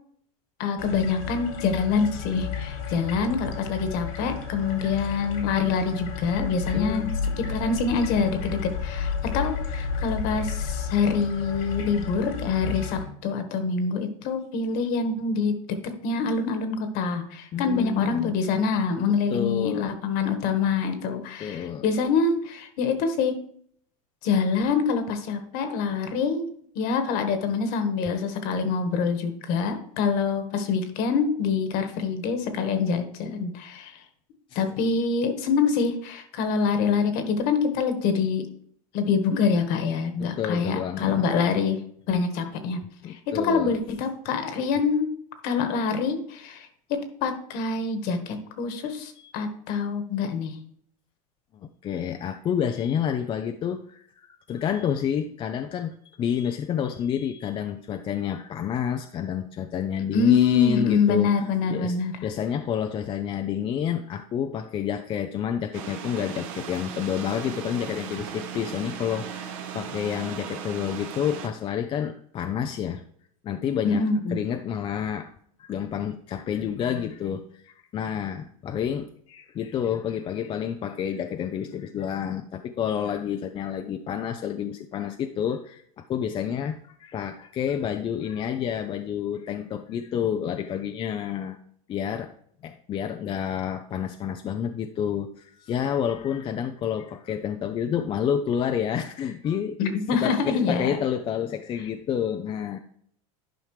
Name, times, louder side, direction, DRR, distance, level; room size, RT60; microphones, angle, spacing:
voice 1, 0.6-7.1 7.5-15.5 16.0-23.3 24.2-26.5 26.7-34.0 34.5-38.4 38.9-41.8 42.1-42.8 43.1-45.1 45.4-50.6 60.1-62.1 73.8-74.4 99.8-101.0, left 5 dB, 55° left, 8 dB, 1.7 m, -25 dB
sound 1, 0.8-13.0, left 6 dB, 75° left, 2.6 m, -32 dB
voice 2, 6.7-7.1 17.5-18.3 19.1-19.9 21.4-21.9 34.5-34.6 40.2-41.3 43.0-43.7 49.2-49.3 51.5-62.0 62.2-73.0 73.4-74.0 74.3-75.3 75.6-91.6 91.9-92.3 92.6-99.8 100.1-102.8, left 8 dB, 30° left, 6 dB, 0.5 m, -29 dB
sound 2, 65.7-71.5, right 8 dB, 70° right, 1.5 m, -37 dB
11.0 x 5.3 x 3.3 m, 0.64 s
supercardioid pair, 120°, 19 cm